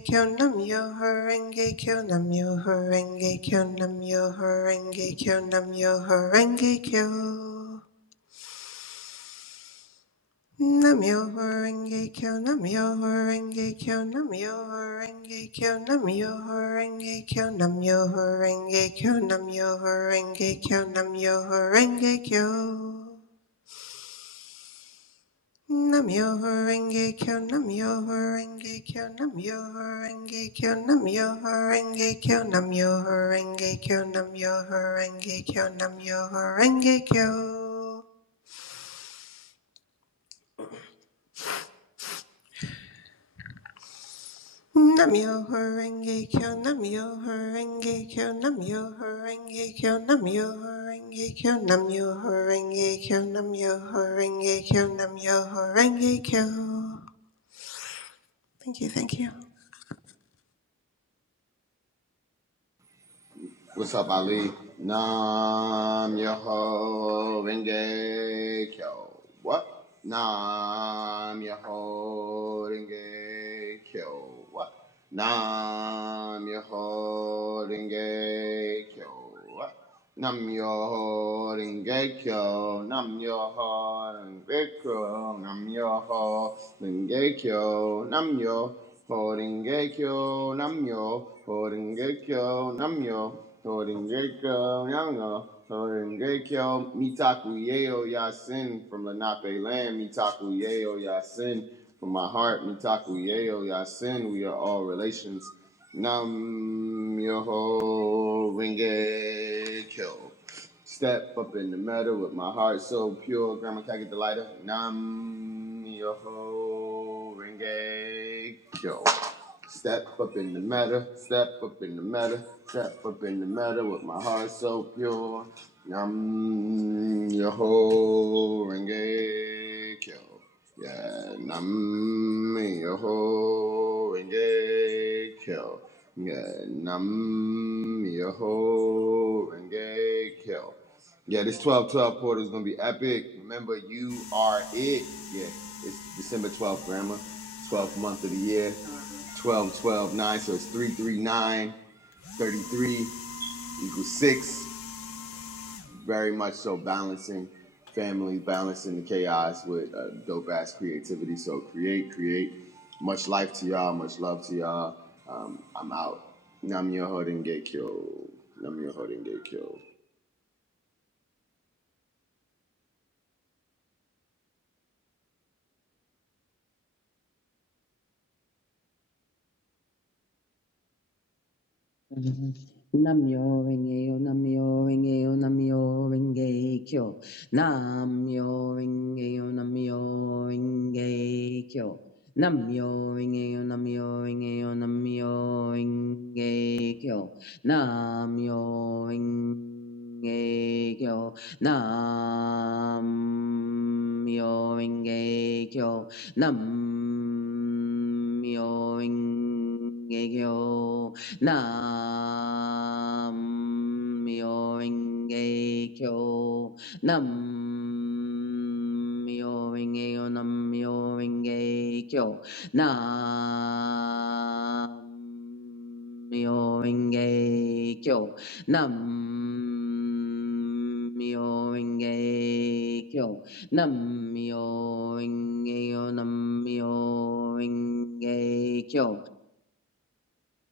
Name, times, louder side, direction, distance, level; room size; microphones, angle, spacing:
voice 1, 0.0-7.8 8.4-9.7 10.6-23.2 23.7-24.7 25.7-38.0 38.5-39.4 40.6-40.9 41.4-41.7 42.0-42.2 42.5-42.9 43.4-43.5 43.8-44.4 44.7-57.1 57.6-58.1 58.6-59.4, left 4 dB, 70° left, 0.9 m, -26 dB
voice 2, 63.3-69.1 69.4-69.7 70.0-74.7 75.1-79.7 80.2-88.7 89.1-95.4 95.7-101.6 102.0-105.5 105.9-130.4 130.8-135.8 136.2-140.7 141.3-145.0 145.3-145.5 145.8-147.2 147.6-151.8 152.4-153.1 153.4-154.7 155.9-157.5 157.9-164.9 165.3-166.2 166.6-168.3 168.6-169.8, right 1 dB, 15° right, 1.1 m, -29 dB
sound 1, 144.1-151.4 152.1-156.1 157.9-158.0 158.5-158.6, left 5 dB, 90° left, 1.6 m, -41 dB
voice 3, 182.1-182.5 182.9-192.0 192.4-239.3, left 3 dB, 45° left, 1.0 m, -28 dB
29.5 x 22.5 x 4.4 m
head